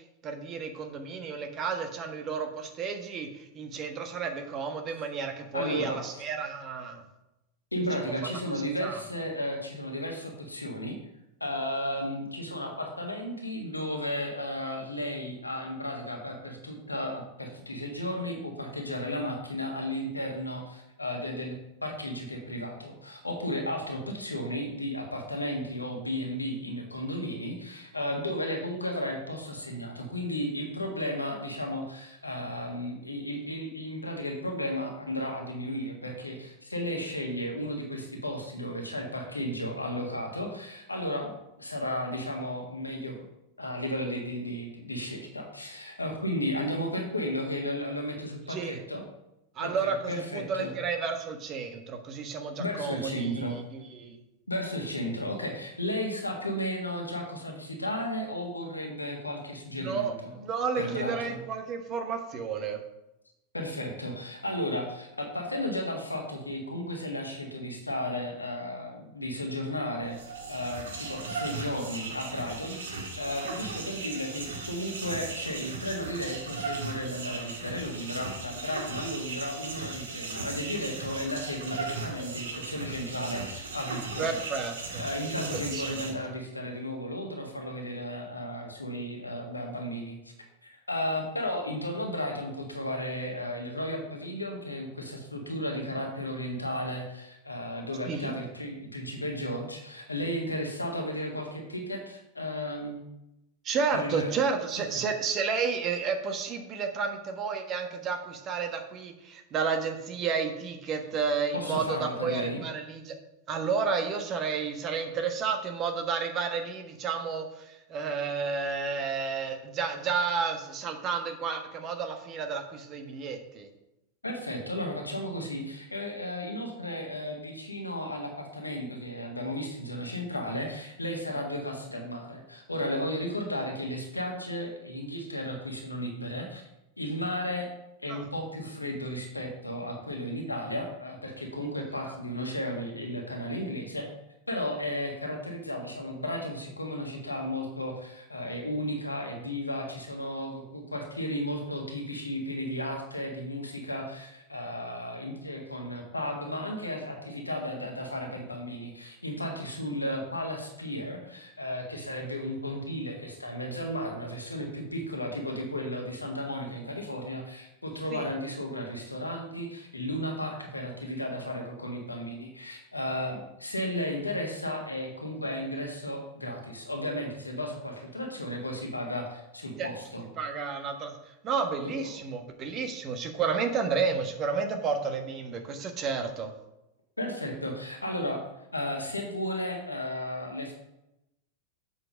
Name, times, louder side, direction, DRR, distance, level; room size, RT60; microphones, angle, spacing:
voice 1, 0.0-7.0 8.8-9.0 48.5-48.8 49.5-54.2 59.8-62.8 84.2-85.0 85.3-86.2 98.1-98.4 103.6-113.1 113.5-123.7 138.1-138.2 141.7-142.1 168.1-168.3 179.8-179.9 180.4-186.5, right 5 dB, 30° right, 5 dB, 1.3 m, -31 dB
voice 2, 5.5-6.2 7.7-11.0 11.4-41.3 41.6-43.1 43.6-49.0 49.6-50.7 52.6-53.6 54.5-60.3 60.8-61.4 63.5-70.2 70.5-84.5 85.0-90.2 90.6-103.0 103.9-104.3 104.7-105.0 111.5-112.6 124.2-136.7 137.0-137.7 138.0-144.1 144.5-180.3 187.2-188.4 188.7-190.7, left 1 dB, 80° left, 2 dB, 1.5 m, -34 dB
sound 1, 70.0-86.1, right 4 dB, 65° right, 1.5 m, -37 dB
7.6 x 5.8 x 5.1 m, 0.89 s
figure-of-eight pair, 90°, 0 cm